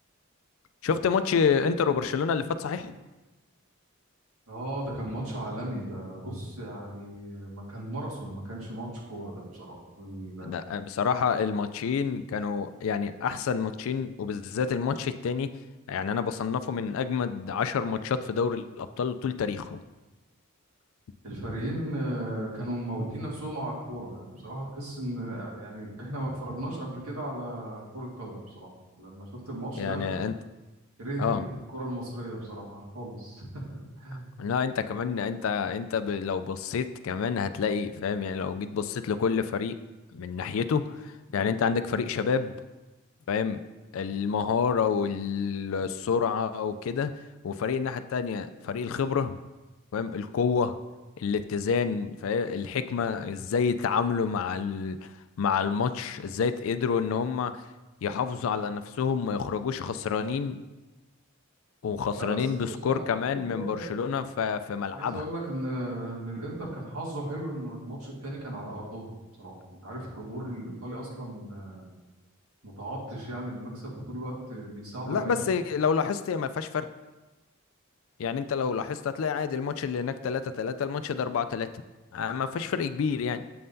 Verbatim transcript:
شفت ماتش انتر وبرشلونة اللي فات صحيح؟ اه، ده كان ماتش عالمي ده. بص يعني، ما كان ماراثون، ما كانش ماتش كورة ده بصراحة ال- ده بصراحة الماتشين كانوا يعني أحسن ماتشين، وبالذات الماتش التاني. يعني أنا بصنفه من أجمد عشر ماتشات في دوري الأبطال طول تاريخهم. الفريقين آه، كانوا موتين نفسهم على الكورة. يعني بصراحة تحس ان آه، يعني احنا ما اتفرجناش قبل كده على كرة قدم بصراحة. لما شفت الماتش ده يعني أنت كرهت آه الكرة المصرية بصراحة خالص. لا، أنت كمان أنت أنت ب... لو بصيت كمان هتلاقي فاهم. يعني لو جيت بصيت لكل فريق من ناحيته، يعني أنت عندك فريق شباب فاهم المهارة والسرعة وكده، وفريق الناحية التانية فريق الخبرة فاهم القوة الاتزان فاهم الحكمة، ازاي يتعاملوا مع ال... مع الماتش، ازاي قدروا ان هم يحافظوا على نفسهم ما يخرجوش خسرانين، لا بس وخسرانين بسكور الانتر كمان من برضه، برشلونة ف... في عايز اقول ملعبها. لك ان ان الانتر كان حظه حلو انه الماتش التاني كان على ارضهم. بصراحة انت عارف الجمهور الايطالي اصلا متعطش يعني المكسب، وطول الوقت بيساعدوا لا بس الانتر. لو لاحظت هي ما فيهاش فرق. يعني انت لو لاحظت هتلاقي عادي الماتش اللي هناك ثلاثة ثلاثة، الماتش ده أربعة ثلاثة، ما فيهاش فرق كبير يعني.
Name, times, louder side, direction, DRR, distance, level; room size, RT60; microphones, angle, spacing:
voice 1, 0.8-3.0 10.4-15.5 15.9-19.8 29.8-30.3 31.2-31.5 34.4-39.8 40.1-42.5 43.3-43.6 43.9-47.1 47.4-49.4 49.9-50.8 51.2-55.1 55.4-57.6 58.0-60.6 61.8-65.2 75.1-76.9 78.2-81.7 82.1-83.4, left 6 dB, 65° left, 12 dB, 0.3 m, -28 dB
voice 2, 4.5-10.5 21.2-30.0 31.0-31.4 31.7-34.3 62.2-63.9 64.9-69.1 69.4-71.9 72.6-75.4, right 1 dB, 90° right, -4 dB, 1.8 m, -36 dB
7.6 x 5.5 x 2.7 m, 1.1 s
head